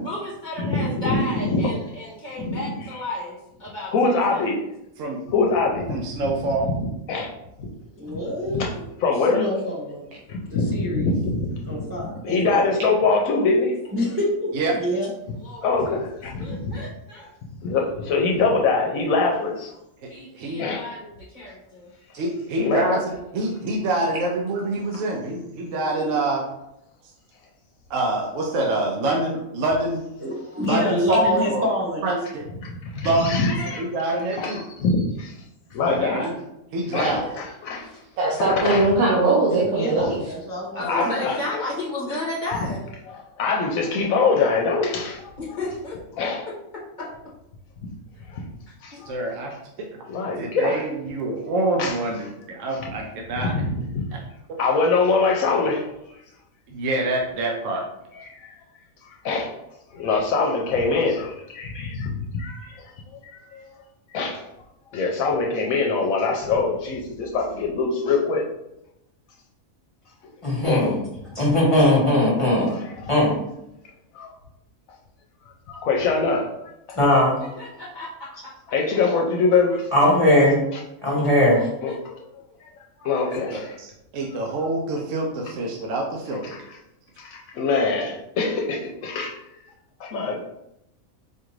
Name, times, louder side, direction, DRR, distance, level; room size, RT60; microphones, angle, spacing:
voice 1, 0.0-3.9 4.3-4.4 15.4-15.7 16.1-17.3 20.1-21.9 40.7-42.9 45.4-45.9 47.0-47.1 48.9-49.0 77.4-78.3 79.7-80.0 81.6-82.0, left 2 dB, 40° left, -5 dB, 0.8 m, -33 dB
voice 2, 0.6-1.7 2.4-2.6 3.9-4.6 5.3-5.9 6.4-6.8 7.1-7.7 8.5-8.7 9.0-9.4 10.3-11.7 12.2-13.7 15.6-16.7 17.6-19.7 20.6-20.8 22.6-23.0 25.8-26.2 29.1-29.2 32.6-33.8 34.3-35.3 35.7-36.3 36.9-37.9 38.7-38.9 40.9-41.4 42.1-42.2 43.1-45.2 46.2-46.4 48.3-48.4 48.8-49.1 50.1-50.8 51.8-52.0 52.8-52.9 53.4-54.0 54.6-55.9 58.2-58.3 59.2-59.6 59.9-62.8 63.3-63.7 64.1-64.4 64.9-68.5 70.6-71.0 72.7-73.1 74.1-74.3 75.7-76.5 76.9-77.0 78.7-79.7 81.8-82.0 83.0-83.7 86.5-86.6 87.2-89.3 90.0-90.4, left 4 dB, 75° left, 0 dB, 1.0 m, -23 dB
voice 3, 5.9-6.7 14.5-14.7 20.0-20.1 20.3-20.7 22.2-26.4 27.9-30.0 30.6-31.7 32.0-32.4 33.0-34.6 35.9-36.3 36.7-37.2 49.1-49.5 50.4-53.5 54.5-54.6 56.7-57.8 83.3-86.6, right 2 dB, 70° right, 0 dB, 0.9 m, -26 dB
voice 4, 8.0-8.6 9.3-10.0 10.4-11.1 11.7-12.6 13.9-15.1 30.2-32.0 39.5-41.3, left 1 dB, 15° right, -8 dB, 0.5 m, -27 dB
voice 5, 37.0-37.3 38.2-40.2, right 2 dB, 85° right, -3 dB, 1.2 m, -20 dB
voice 6, 70.4-71.0 71.4-72.7 73.1-73.3 76.9-77.4 79.9-80.6 81.0-81.6, left 1 dB, 25° left, -4 dB, 1.1 m, -18 dB
4.3 x 2.5 x 3.1 m, 0.84 s
omnidirectional pair, 1.5 m